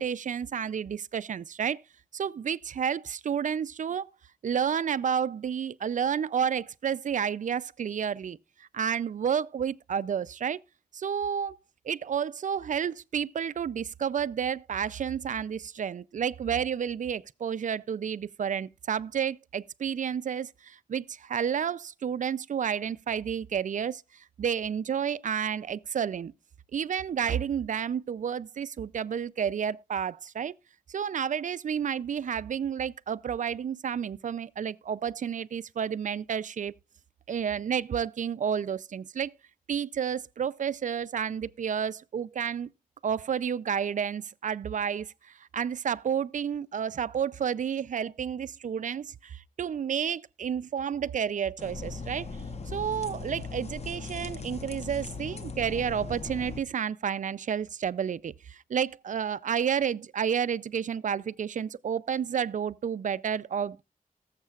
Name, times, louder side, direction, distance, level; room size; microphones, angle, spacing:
voice 1, 0.0-1.8 2.1-4.1 4.4-10.6 10.9-11.6 11.8-26.3 26.7-30.5 30.9-36.7 37.3-39.3 39.7-42.7 43.0-52.4 52.7-63.8, right 8 dB, 60° right, 0.4 m, -31 dB
sound 1, 51.6-56.6, left 4 dB, 45° left, 1.0 m, -38 dB
19.5 x 7.3 x 2.4 m
wide cardioid pair, 105°, 15 cm